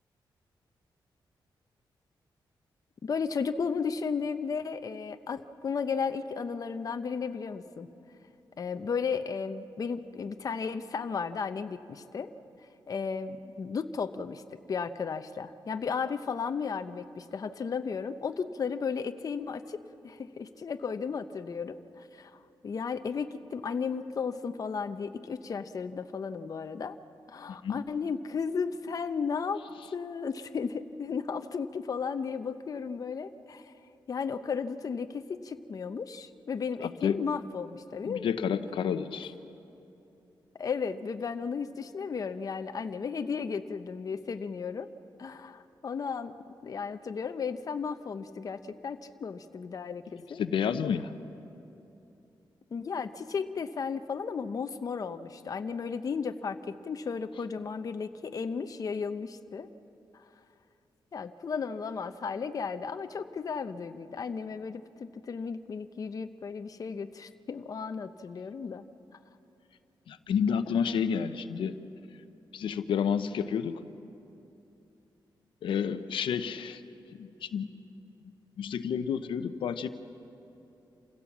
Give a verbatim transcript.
Böyle çocukluğumu düşündüğümde e, aklıma gelen ilk anılarımdan biri ne biliyor musun? E, böyle e, benim bir tane elbisem vardı, annem dikmişti. E, dut toplamıştık bir arkadaşla. Ya bir abi falan mı yardım etmişti hatırlamıyorum. O dutları böyle eteğimi açıp içine koyduğumu hatırlıyorum. Yani eve gittim annem mutlu olsun falan diye. iki üç yaşlarında falanım bu arada. Hı hı. Annem kızım sen ne yaptın? Dedi. Ne yaptım ki falan diye bakıyorum böyle. Yani o karadutun lekesi çıkmıyormuş ve benim eteğim Adı mahvolmuş bir tabii. de kara, karadut. Evet ve ben onu hiç düşünemiyorum. Yani anneme hediye getirdim diye seviniyorum. Onu an- yani hatırlıyorum ve elbisem mahvolmuştu gerçekten çıkmamıştı bir daha lekesi. Elbise beyaz mıydı? Ya çiçek desenli falan ama mosmor olmuştu. Annem öyle deyince fark ettim. Şöyle kocaman bir leke emmiş, yayılmıştı. Yani kullanılamaz hale geldi ama çok güzel bir duyguydu. Anneme böyle pıtır pıtır minik minik yürüyüp böyle bir şey götürdüğüm o anı hatırlıyorum da. Ya benim de aklıma şey geldi şimdi. Biz de çok yaramazlık yapıyorduk. Ee, şey, şimdi müstakil evde oturuyorduk. Bahçe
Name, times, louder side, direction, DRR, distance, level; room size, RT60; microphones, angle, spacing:
voice 1, 3.0-7.9 8.6-12.3 12.9-19.8 20.0-27.0 27.3-29.6 29.9-33.7 34.1-38.3 40.6-44.9 45.2-50.4 52.7-59.7 60.1-60.2 61.1-68.9 70.9-71.0, left 5 dB, 45° left, 9 dB, 0.7 m, -34 dB
voice 2, 27.5-27.8 36.8-37.2 38.0-39.3 50.4-51.1 70.1-71.8 72.5-73.8 75.6-76.8 77.2-77.7 78.6-79.9, left 7 dB, 90° left, 10 dB, 0.8 m, -30 dB
27.0 x 16.0 x 7.3 m, 2.9 s
wide cardioid pair, 115°, 8 cm